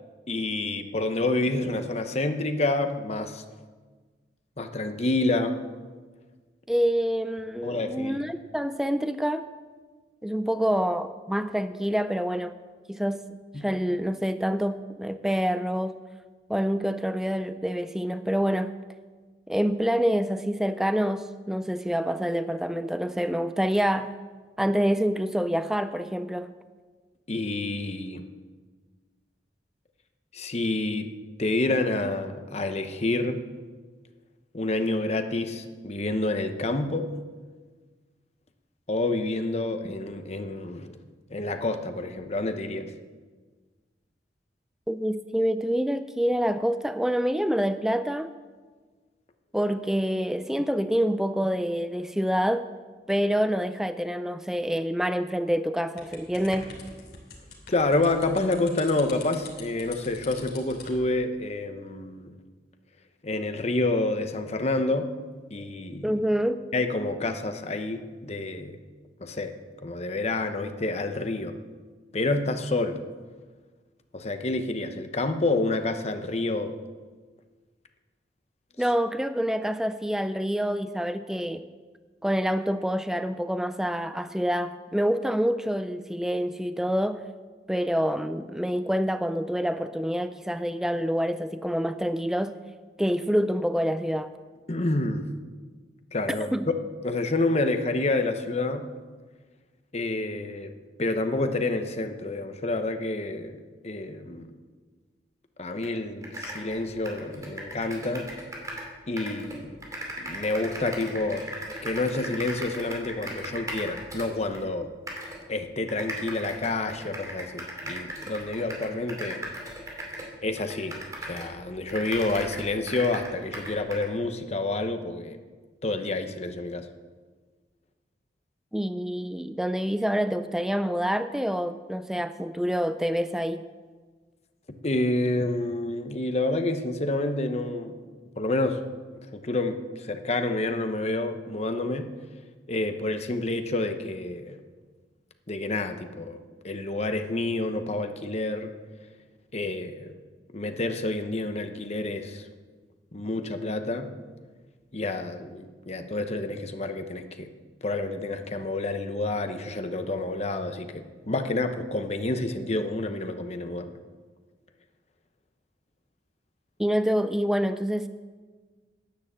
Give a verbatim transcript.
¿Y por donde vos vivís es una zona céntrica, más, más tranquila? Eh, ¿Cómo la no definís? es tan céntrica, es un poco más tranquila, pero bueno, quizás ya el- no sé, tanto eh, perros o algún que otro ruido de, de vecinos, pero bueno, en planes así cercanos, no sé si va a pasar el departamento, no sé, me gustaría antes de eso incluso viajar, por ejemplo. Y si te dieran a, a elegir un año gratis viviendo en el campo o viviendo en, en, en la costa, por ejemplo, ¿a dónde te irías? Y si me tuviera que ir a la costa, bueno, me iría a Mar del Plata porque siento que tiene un poco de, de ciudad, pero no deja de tener, no sé, el mar enfrente de tu casa, ¿se entiende? Claro, va, capaz la costa no, capaz, eh, no sé, yo hace poco estuve em, en el río de San Fernando y Ujú. hay como casas ahí de, no sé, como de verano, viste, al río, pero estás solo. O sea, ¿qué elegirías? ¿El campo o una casa al río? No, creo que una casa así al río y saber que con el auto puedo llegar un poco más a, a ciudad. Me gusta mucho el silencio y todo, pero mm, me di cuenta cuando tuve la oportunidad quizás de ir a lugares así como más tranquilos que disfruto un poco de la ciudad. Claro, no. Yo- o sea, yo no me alejaría de la ciudad, eh, pero tampoco estaría en el centro, digamos. Yo la verdad que eh, a mí el silencio me encanta y me gusta tipo que no haya silencio solamente cuando yo quiera, no cuando esté tranquila la calle o cosas así. Y donde vivo actualmente es así. O sea, donde yo vivo hay silencio hasta que yo quiera poner música o algo porque todo el día hay silencio en mi casa. ¿Y donde vivís ahora te gustaría mudarte o no sé, a futuro te ves ahí? Eh, y la verdad que sinceramente no, por lo menos futuro cercano, mediano no me veo mudándome, eh, por el simple hecho de que, de que nada, tipo, el lugar es mío, no pago alquiler, eh, meterse hoy en día en un alquiler es mucha plata y a, y a todo esto le tenés que sumar que tenés que, probablemente tengas que amoblar el lugar y yo ya lo tengo todo amoblado, así que más que nada por conveniencia y sentido común a mí no me conviene mudarme. Y no te, y bueno, entonces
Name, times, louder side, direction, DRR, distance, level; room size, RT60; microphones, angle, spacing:
voice 1, 0.3-3.4 4.6-5.6 7.6-8.2 13.5-13.6 27.3-28.3 30.3-31.1 31.4-33.4 34.5-37.1 38.9-40.9 41.3-42.9 57.7-62.4 63.2-65.1 65.5-66.1 66.7-68.8 69.2-69.5 69.8-71.6 72.1-73.0 74.1-76.7 94.7-95.2 96.1-96.5 97.0-98.9 99.9-100.7 101.0-103.6 103.8-104.5 105.6-108.3 109.1-109.8 110.2-111.4 111.8-114.9 115.5-119.4 120.4-125.4 125.8-126.9 134.8-138.0 138.4-138.8 139.3-142.1 142.7-144.6 145.5-148.7 149.5-150.1 150.5-152.5 153.1-154.1 154.9-157.5 157.8-163.9, left 2 dB, 40° left, 8 dB, 0.9 m, -28 dB
voice 2, 6.7-9.4 10.2-12.6 12.9-16.0 16.5-18.7 19.5-24.1 24.6-26.5 44.9-48.3 49.5-52.7 53.1-56.7 66.0-66.6 78.8-81.6 82.2-87.2 87.7-92.6 93.0-94.3 96.5-96.7 128.7-133.6 166.8-168.1, equal, 5° right, 10 dB, 0.4 m, -27 dB
sound 1, 56.0-61.0, left 4 dB, 60° left, 2.7 m, -44 dB
sound 2, 105.8-105.9 106.2-108.9 109.2-114.6 115.1-115.4 115.9-121.6 121.9-124.1, right 1 dB, 20° right, 2.5 m, -37 dB
10.5 x 9.8 x 7.5 m, 1.4 s
head